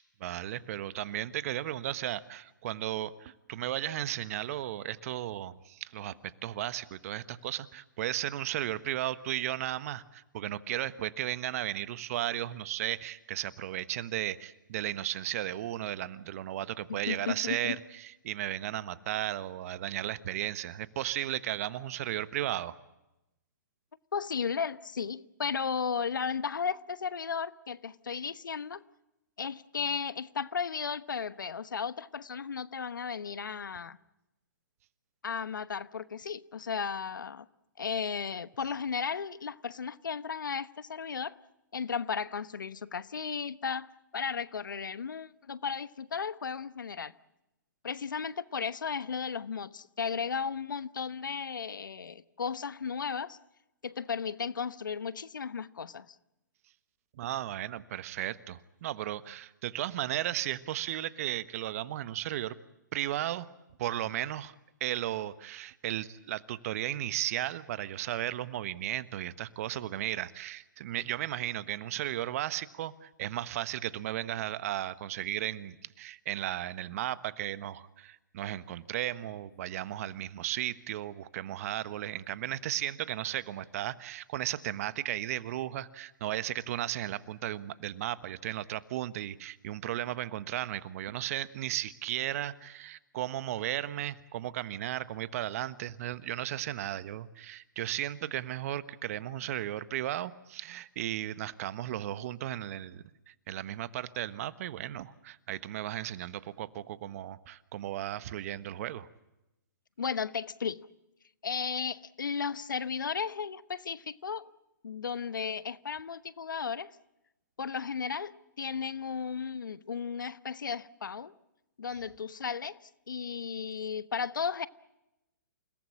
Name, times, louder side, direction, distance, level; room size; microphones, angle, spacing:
voice 1, 0.0-22.8 57.2-62.6 62.9-63.5 63.8-64.5 64.8-109.1, right 13 dB, 50° right, 1.3 m, -35 dB
voice 2, 17.1-17.8 24.1-28.8 29.4-34.0 35.2-37.4 37.8-41.4 41.7-47.1 47.8-53.4 53.8-56.1 110.0-110.9 111.4-114.5 114.8-116.9 117.6-121.3 121.8-122.8 123.1-124.7, left 6 dB, 80° left, 1.1 m, -35 dB
29.0 x 18.5 x 8.6 m
hypercardioid pair, 130°, 11 cm